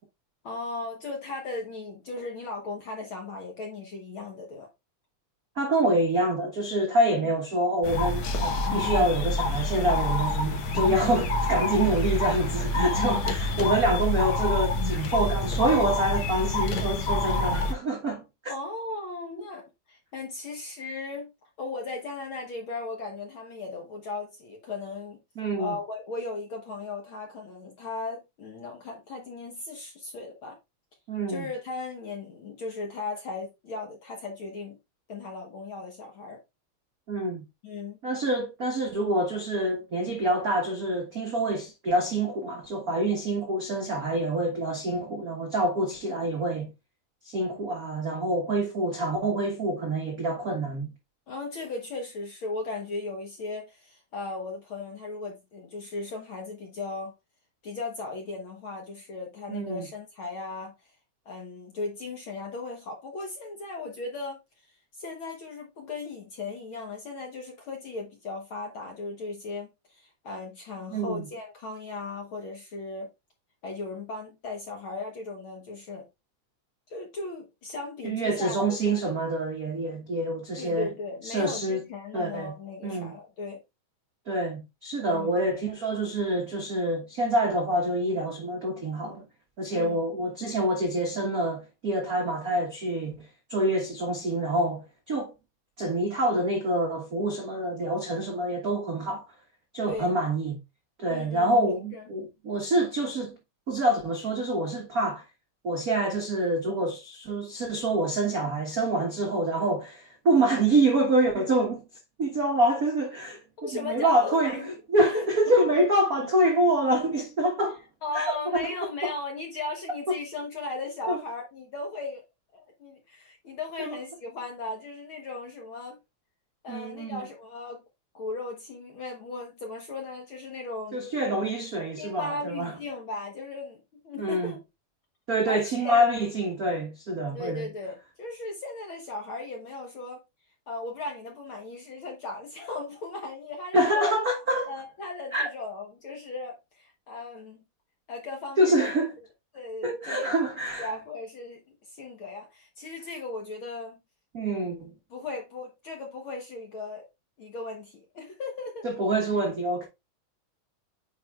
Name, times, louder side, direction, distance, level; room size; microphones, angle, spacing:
voice 1, 0.4-4.7 18.5-19.6 19.9-21.3 21.6-25.2 25.6-30.6 31.3-34.8 35.1-36.4 37.6-38.0 51.3-57.1 57.6-60.7 61.2-73.1 73.6-76.1 76.9-79.0 80.6-83.6 85.1-85.4 89.7-90.0 99.9-100.2 101.1-102.0 113.6-114.7 115.0-115.2 115.8-115.9 118.0-122.2 122.5-126.0 126.6-127.8 128.1-131.1 131.9-134.6 135.5-136.0 137.3-140.2 140.7-144.1 144.7-147.6 148.1-148.9 149.5-150.3 150.8-154.0 155.1-157.1 157.4-158.9, left 3 dB, 60° left, 1.3 m, -37 dB
voice 2, 5.5-18.2 25.4-25.8 31.1-31.4 37.1-37.4 38.0-46.7 47.2-50.9 59.5-59.8 70.9-71.2 78.0-80.9 81.2-81.8 82.1-82.5 82.8-83.1 84.3-89.3 89.6-95.3 95.8-99.2 99.7-100.6 101.0-103.4 103.7-105.2 105.6-111.8 112.2-117.8 118.1-118.7 119.0-119.1 121.1-121.2 123.8-124.0 126.7-127.2 130.9-132.7 134.2-134.5 135.3-137.7 143.7-144.7 145.3-145.5 148.6-149.1 149.8-150.9 154.3-154.9 158.8-159.9, right 1 dB, 85° right, 0.7 m, -26 dB
sound 1, 7.8-17.7, left 2 dB, 80° left, 1.1 m, -27 dB
9.1 x 4.8 x 2.3 m
omnidirectional pair, 3.7 m